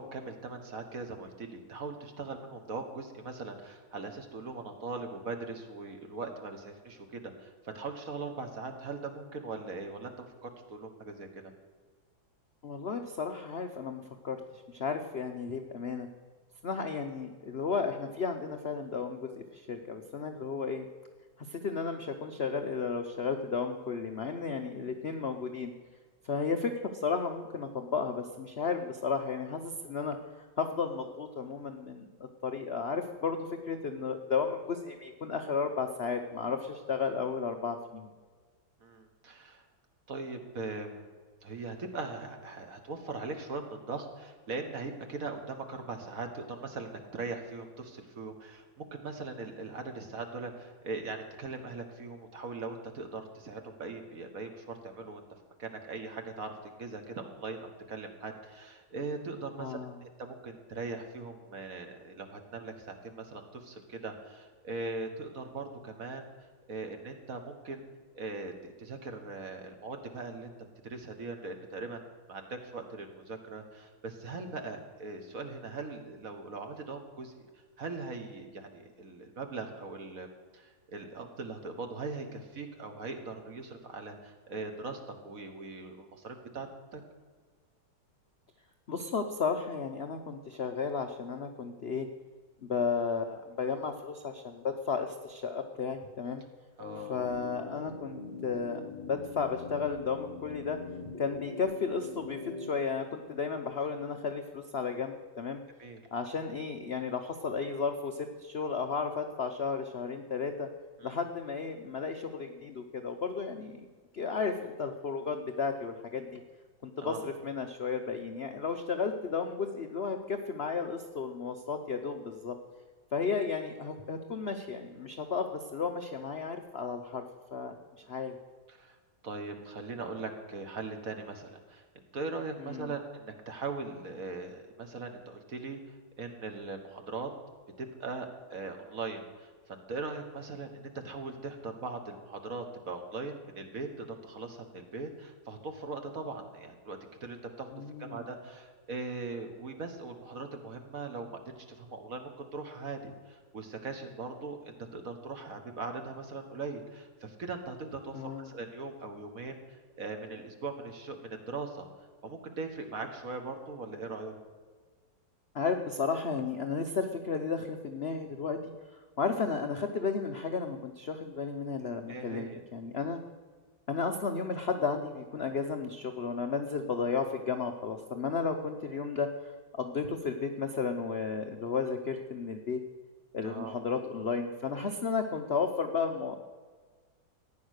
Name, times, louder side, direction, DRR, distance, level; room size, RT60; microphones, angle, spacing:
voice 1, 0.0-11.5 38.8-39.6 40.1-41.1 41.4-55.2 55.6-59.9 60.2-66.3 66.7-67.8 68.1-70.5 70.8-72.0 72.3-77.3 77.8-80.3 80.5-86.7 86.9-87.0 96.8-97.3 105.8-106.0 111.0-111.2 117.0-117.2 128.0-128.1 128.7-128.9 129.2-131.8 132.1-137.3 137.8-147.7 148.0-161.9 162.2-164.3 172.1-172.6 183.4-183.7, right 3 dB, 50° right, 6 dB, 1.6 m, -40 dB
voice 2, 12.6-16.1 16.6-20.8 21.4-25.7 26.2-30.2 30.6-32.0 32.4-38.1 59.6-59.9 88.9-92.1 92.6-96.4 96.9-100.8 101.2-105.6 106.1-110.7 111.0-113.7 114.1-116.4 116.8-122.6 123.1-127.2 127.5-127.8 128.1-128.4 132.6-132.9 147.7-148.3 158.1-158.5 165.5-168.6 169.2-173.2 173.9-179.5 179.8-182.8 183.3-186.4, left 5 dB, 60° left, 6 dB, 0.6 m, -33 dB
sound 1, 96.8-102.7, left 4 dB, 40° left, 1.0 m, -43 dB
14.5 x 9.7 x 6.5 m, 1.5 s
omnidirectional pair, 2.1 m